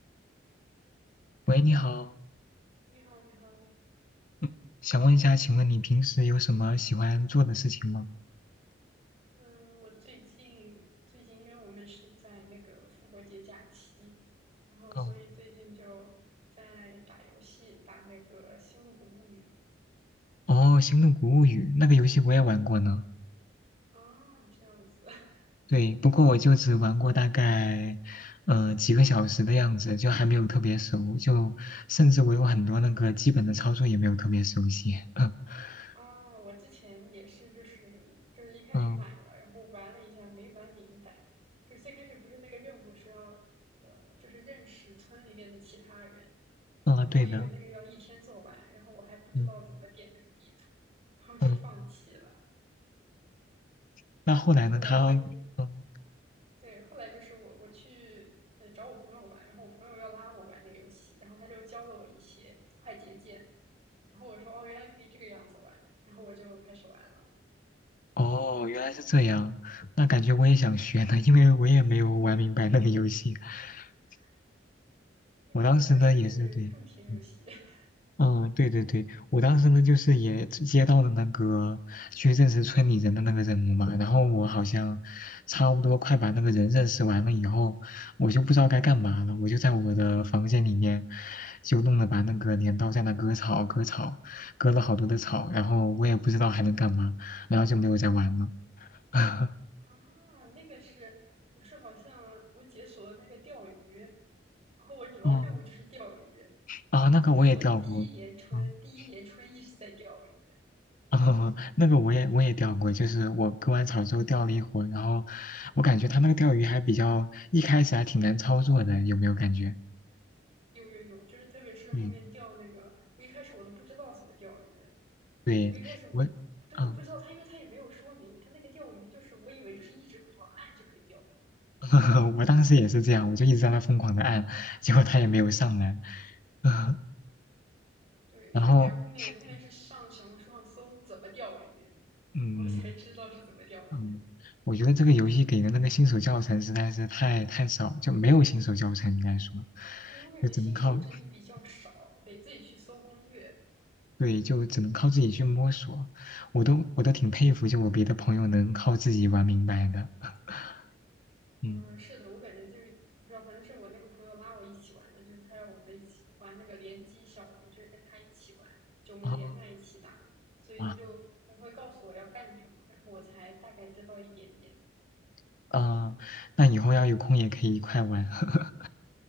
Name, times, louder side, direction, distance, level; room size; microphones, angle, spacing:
voice 1, 1.5-2.1 4.8-8.1 15.0-15.1 20.5-23.0 25.7-35.9 38.7-39.0 46.9-47.5 49.3-49.5 51.4-51.6 54.3-55.2 55.6-55.8 68.2-73.9 75.5-76.7 77.1-77.2 78.2-98.5 99.1-99.5 105.2-105.5 106.7-108.1 108.5-108.7 111.1-119.7 121.9-122.1 125.5-125.7 126.1-126.3 126.8-127.0 131.8-136.3 136.6-137.0 138.5-138.9 139.2-139.3 142.3-142.8 143.9-144.2 144.7-150.2 150.6-151.0 154.2-160.8 161.6-161.8 169.2-169.5 170.8-170.9 175.7-178.9, left 2 dB, 45° left, 0.8 m, -25 dB
voice 2, 2.9-3.7 9.4-14.2 14.7-16.1 16.6-19.5 23.9-25.5 35.9-41.2 41.7-43.4 43.8-46.3 47.0-50.7 51.2-52.4 54.7-55.4 56.6-58.3 58.6-62.5 62.8-63.5 64.1-67.3 74.0-74.4 75.5-77.9 99.8-104.1 104.8-106.5 107.3-110.6 120.7-124.9 125.7-126.3 126.7-131.3 138.3-141.9 142.5-144.2 150.1-153.6 161.7-163.0 163.3-168.8 169.0-170.2 170.6-174.8, right 2 dB, 35° right, 5.1 m, -50 dB
22.5 x 17.0 x 7.3 m
head